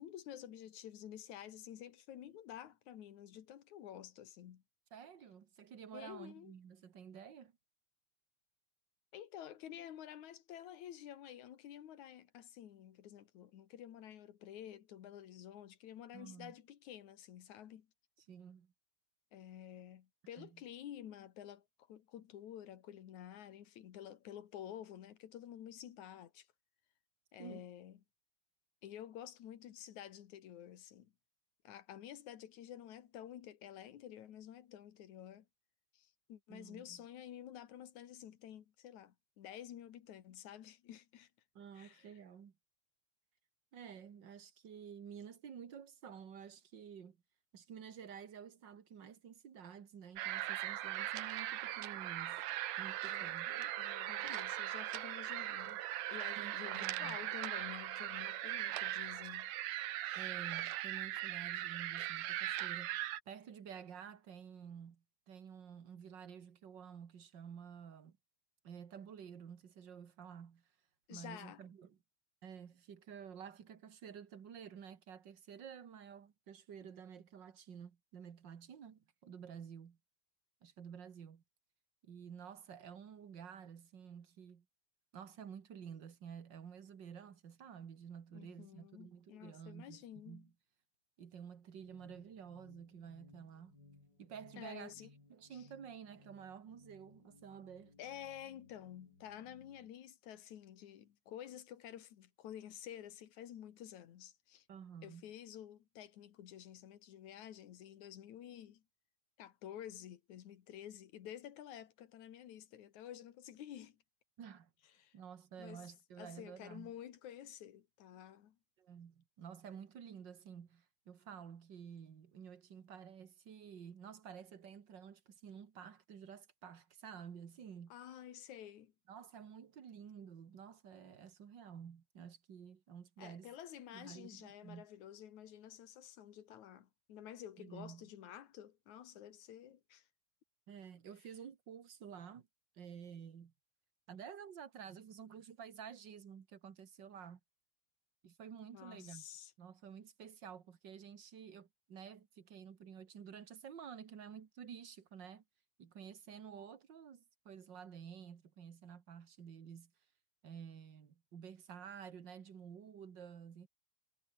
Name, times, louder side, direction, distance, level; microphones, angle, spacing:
voice 1, 0.0-4.6 5.9-6.5 9.1-17.9 19.3-26.5 27.3-28.0 28.8-31.1 31.6-35.5 35.9-41.3 41.7-42.1 53.0-55.8 56.1-59.5 60.1-60.3 71.1-71.6 88.3-90.5 94.6-95.1 95.5-95.7 98.0-104.7 105.0-108.8 109.4-114.0 115.0-115.2 115.6-115.9 116.2-118.6 127.9-128.9 133.2-140.1 148.7-149.5, left 10 dB, 70° left, 2.9 m, -51 dB
voice 2, 4.9-7.5 16.1-16.5 18.3-18.7 20.4-20.6 27.4-27.6 36.5-37.0 41.6-42.5 43.7-47.2 47.5-52.4 52.8-53.5 56.4-57.2 60.2-68.2 68.6-70.6 71.1-72.0 72.4-80.0 80.6-81.4 82.0-84.7 85.1-90.5 91.2-93.8 94.2-94.9 95.3-97.9 104.7-105.3 114.4-114.7 115.1-116.9 118.8-127.9 129.1-133.5 133.9-134.8 137.6-138.1 140.7-142.5 142.8-143.5 144.1-147.4 148.2-149.3 149.6-155.4 155.8-159.9 160.4-163.7, right 8 dB, 45° right, 1.8 m, -51 dB
sound 1, 50.2-63.2, right 14 dB, 85° right, 2.6 m, -40 dB
sound 2, 91.7-99.9, left 3 dB, 30° left, 5.7 m, -64 dB
omnidirectional pair, 3.5 m